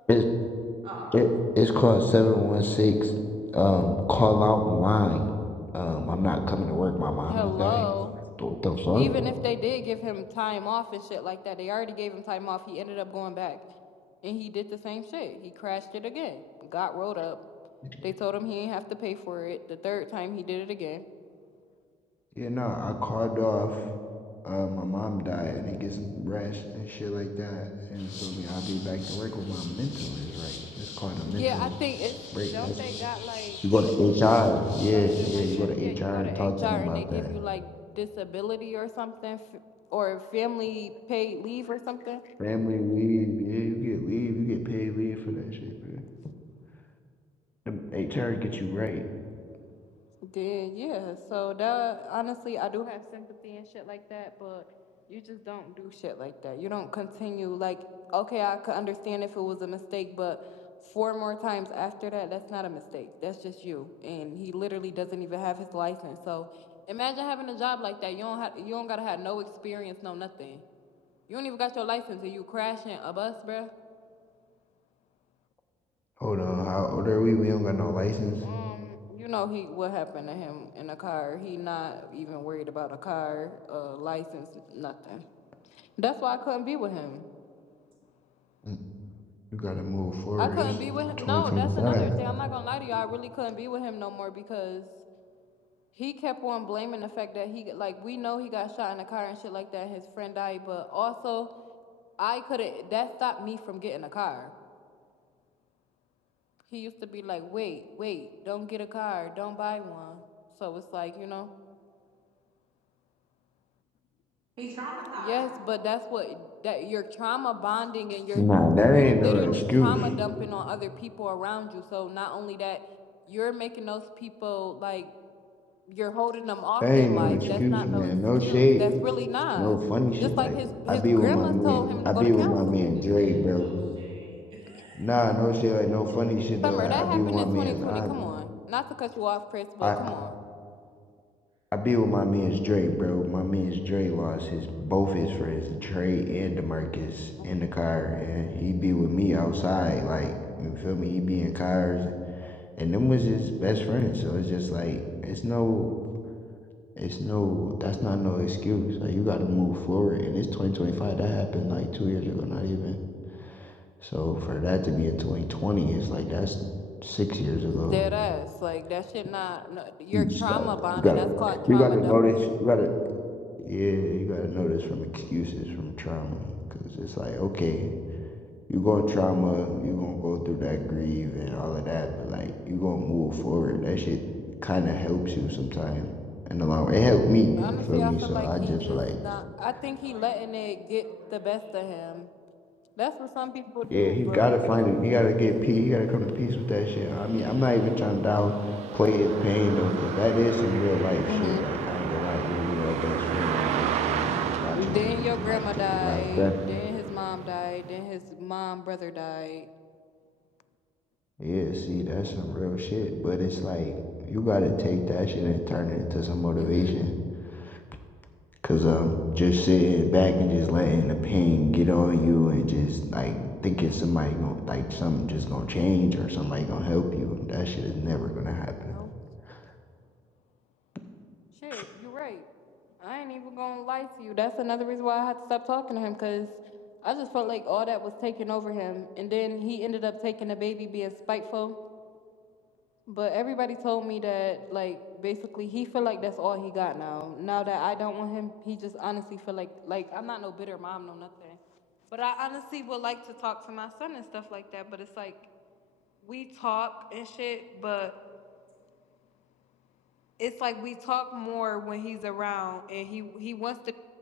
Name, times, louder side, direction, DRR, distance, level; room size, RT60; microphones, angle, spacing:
voice 1, 0.8-1.2 114.6-115.5 132.8-135.3 166.0-166.5 189.8-192.0, right 2 dB, 45° right, -2 dB, 2.6 m, -43 dB
voice 2, 1.6-3.1 3.5-5.3 5.7-7.8 8.4-9.1 22.4-23.9 24.4-31.7 32.3-32.8 33.6-37.3 42.4-46.0 47.7-49.0 76.2-78.5 88.7-88.8 89.5-90.7 91.2-92.1 118.3-120.0 126.8-128.8 129.6-130.5 130.9-133.9 135.0-138.1 139.8-140.0 141.7-150.3 150.6-155.9 157.0-163.0 163.4-163.7 164.0-166.6 167.0-168.0 170.1-170.6 171.0-171.2 171.7-172.9 173.6-178.0 178.7-184.2 184.6-186.1 186.5-189.2 193.9-205.0 205.4-205.7 205.9-206.5 211.4-213.9 214.3-217.1 217.5-217.8 218.6-223.4 223.6-229.0 229.5-229.6 231.7-231.9, left 2 dB, 15° left, 7 dB, 0.8 m, -26 dB
voice 3, 7.3-8.2 8.9-13.6 14.2-17.4 18.0-21.1 31.3-33.6 34.9-39.4 39.9-42.3 50.2-54.6 55.1-57.8 58.1-60.4 60.9-66.5 66.9-70.6 71.3-73.7 78.4-85.2 85.7-87.2 90.4-94.9 96.0-101.5 102.2-104.5 106.7-110.2 110.6-111.5 115.2-118.4 118.9-122.8 123.3-125.1 125.9-128.1 128.4-129.8 130.2-132.9 136.6-140.3 147.4-147.9 167.7-172.6 187.6-192.3 193.0-194.5 201.3-201.7 204.7-209.7 216.6-217.0 228.8-229.1 231.6-232.4 233.0-236.5 237.0-241.8 243.1-251.6 252.1-255.3 256.2-258.1 260.4-263.9, left 12 dB, 70° left, 17 dB, 0.4 m, -32 dB
sound 1, 28.0-35.6, left 6 dB, 90° left, 1.2 m, -42 dB
sound 2, 194.6-194.7 195.2-208.0, right 10 dB, 70° right, 0.5 m, -33 dB
14.0 x 8.4 x 4.0 m, 2.3 s
cardioid pair, 140°, 12 cm